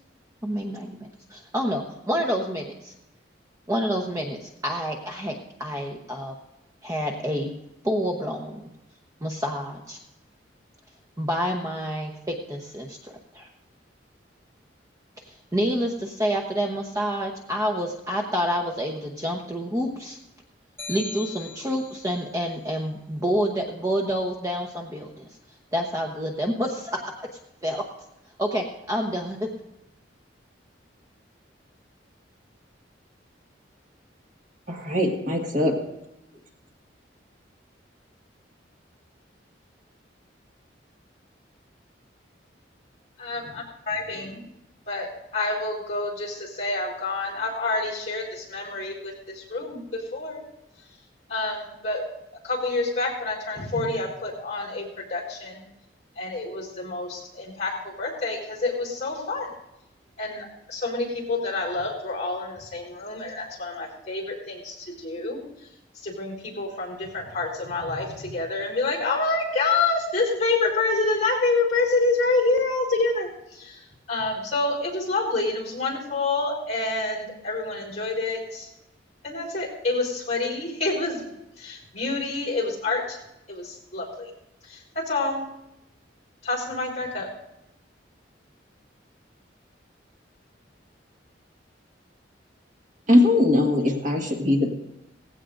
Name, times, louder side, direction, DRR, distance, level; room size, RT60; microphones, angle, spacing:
voice 1, 0.4-2.9 3.7-6.3 6.8-7.5 7.8-8.7 9.2-10.0 11.2-13.5 15.2-20.2 20.9-25.3 25.7-27.3 27.6-27.8 28.4-29.5, equal, 15° right, 1 dB, 0.9 m, -28 dB
sound 1, 20.8-22.2, left 4 dB, 15° left, 3.4 m, -39 dB
voice 2, 34.7-35.8 93.1-94.7, left 1 dB, 45° right, 1 dB, 1.6 m, -21 dB
voice 3, 43.2-44.4 44.9-50.4 51.3-52.1 52.4-55.6 56.2-59.5 60.2-65.7 66.0-78.7 79.2-81.3 81.6-83.2 83.5-84.3 84.6-85.4 86.4-87.3, left 3 dB, 40° left, -1 dB, 4.2 m, -28 dB
18.0 x 16.0 x 2.6 m, 0.87 s
head